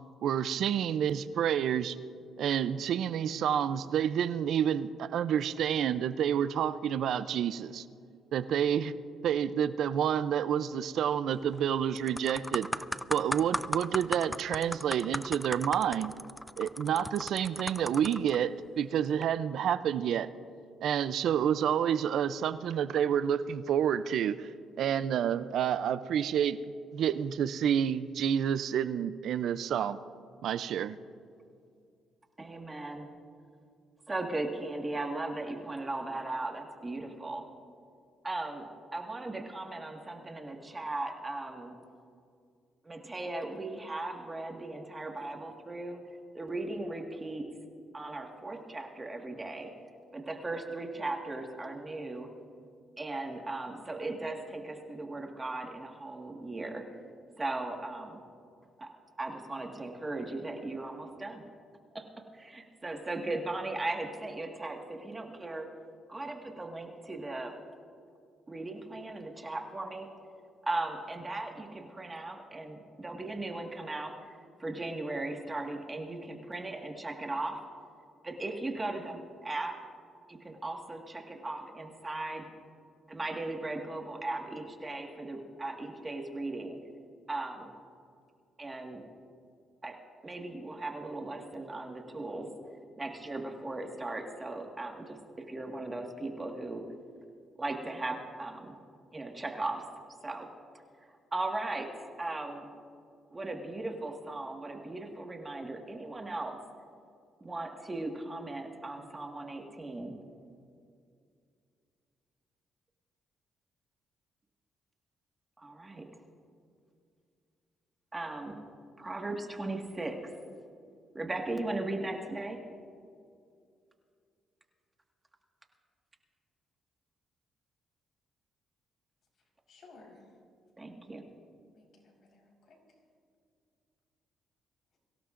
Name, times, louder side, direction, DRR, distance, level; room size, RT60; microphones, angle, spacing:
voice 1, 0.2-2.0 2.4-7.8 8.3-8.9 9.2-12.7 13.1-16.1 16.6-20.3 20.8-24.5 24.8-26.6 26.9-30.0 30.4-31.0, right 9 dB, 75° right, 14 dB, 0.4 m, -29 dB
sound 1, 11.3-11.6 12.0-18.4 19.0-19.2, left 1 dB, 5° left, 0.4 m, -36 dB
voice 2, 32.4-33.1 34.1-37.4 38.2-41.7 42.8-46.0 46.3-47.5 47.9-49.7 50.1-52.3 53.0-56.9 57.4-58.2 58.8-58.9 59.2-61.5 61.9-65.7 66.1-67.5 68.5-70.1 70.6-74.3 74.6-77.6 78.2-79.8 80.3-82.5 83.1-86.8 87.3-87.7 88.6-89.0 89.8-90.0 90.2-92.5 93.0-96.8 97.6-98.8 99.1-99.8 100.2-100.5 101.3-102.7 103.3-106.6 107.4-110.1 115.6-116.1 118.1-118.6 119.0-120.3 121.1-122.6 130.8-131.2, right 2 dB, 20° right, 2 dB, 1.7 m, -37 dB
voice 3, 129.7-130.4 131.7-133.0 134.9-135.0, left 3 dB, 60° left, -1 dB, 4.4 m, -58 dB
24.0 x 16.5 x 2.5 m, 2.3 s
cardioid pair, 90°, 0 cm